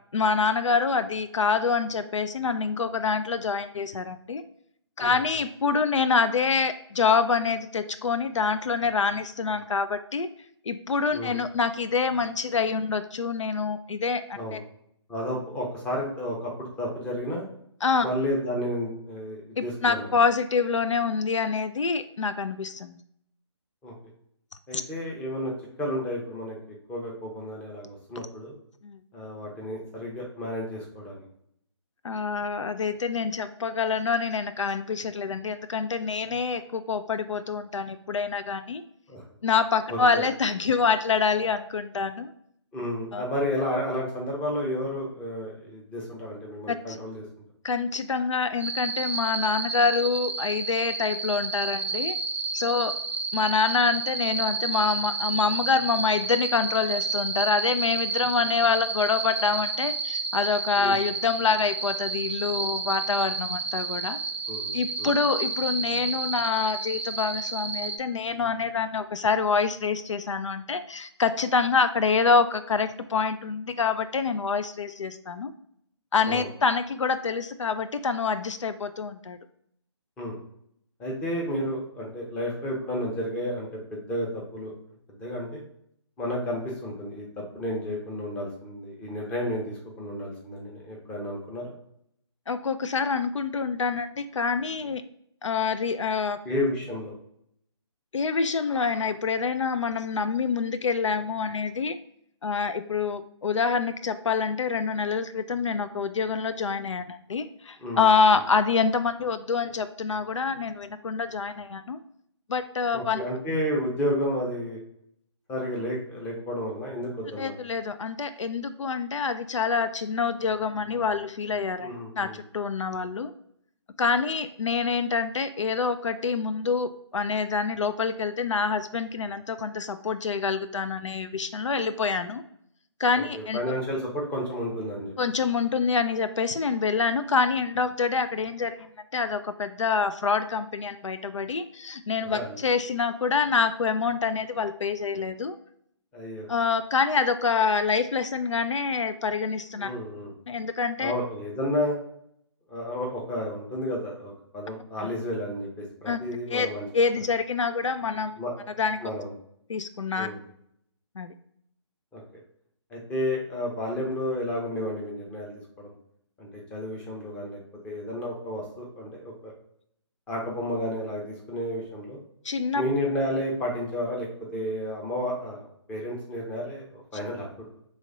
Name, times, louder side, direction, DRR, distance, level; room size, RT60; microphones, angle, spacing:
voice 1, 0.1-4.4 5.0-10.3 10.7-14.6 17.8-18.1 19.6-23.0 24.7-24.8 28.8-29.0 32.0-38.8 39.4-42.3 43.1-43.2 46.7-47.0 47.6-52.2 52.5-52.9 53.3-64.2 64.7-75.5 76.1-79.4 92.5-95.0 95.4-96.4 98.1-102.0 102.4-112.0 112.5-113.2 117.4-121.9 122.2-123.3 124.0-132.4 133.0-133.6 135.2-145.6 146.5-149.9 150.5-151.1 155.0-155.1 156.1-156.2 156.5-156.7 156.9-158.4 158.8-159.0 159.7-160.3 161.2-161.3 172.4-172.8, left 5 dB, 85° left, 12 dB, 0.4 m, -26 dB
voice 2, 15.1-17.5 18.0-20.1 23.8-23.9 24.7-25.5 25.8-26.6 26.9-28.6 29.1-31.3 39.1-39.2 39.9-40.2 42.7-47.2 60.8-61.0 64.5-65.1 76.3-76.5 80.2-80.4 81.0-84.7 85.1-85.6 86.2-91.7 96.4-97.1 107.8-108.0 108.3-108.4 112.9-114.8 115.5-117.6 121.8-122.4 133.1-135.1 142.3-142.6 146.1-146.5 149.8-150.3 151.0-152.0 152.7-156.9 158.4-158.5 159.0-159.3 160.2-160.4 162.1-162.2 162.9-165.9 166.4-167.6 167.8-169.5 170.3-172.2 172.7-177.7, left 1 dB, 10° left, -2 dB, 0.7 m, -31 dB
sound 1, 48.6-68.0, right 4 dB, 75° right, 0.6 m, -31 dB
4.8 x 3.1 x 2.6 m, 0.70 s
figure-of-eight pair, 150°, 15 cm